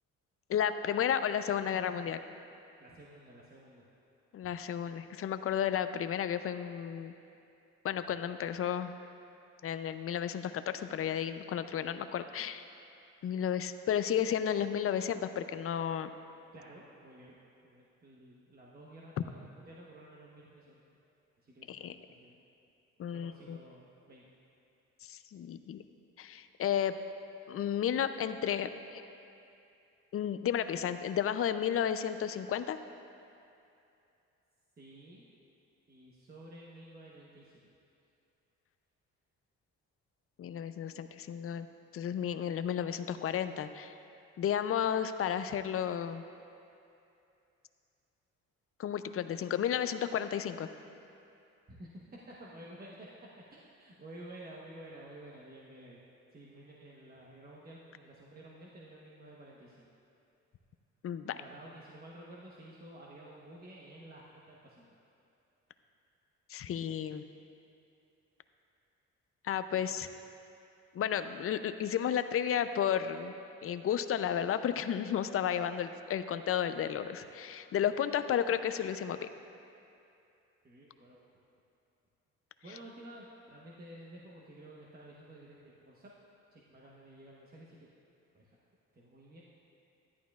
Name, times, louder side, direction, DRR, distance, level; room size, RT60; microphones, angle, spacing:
voice 1, 0.5-2.2 4.3-7.1 7.8-8.9 9.6-12.6 13.2-16.1 21.7-22.0 23.0-23.6 25.0-25.8 26.2-26.9 27.5-29.0 30.1-32.8 40.4-41.7 41.9-43.9 44.4-46.2 48.8-50.7 61.0-61.4 66.5-67.2 69.4-70.1 70.9-73.3 73.6-79.3, left 9 dB, 50° left, 10 dB, 0.5 m, -32 dB
voice 2, 2.8-3.9 16.5-20.8 21.4-21.9 22.1-22.3 23.1-24.2 34.8-35.3 35.9-37.7 51.7-56.0 56.3-59.9 61.2-64.9 66.6-66.8 69.7-69.9 80.6-81.3 82.6-86.1 86.5-87.9 88.3-88.6 88.9-89.4, right 1 dB, 30° right, -4 dB, 1.1 m, -52 dB
13.5 x 11.0 x 2.4 m, 2.7 s
cardioid pair, 90°, 30 cm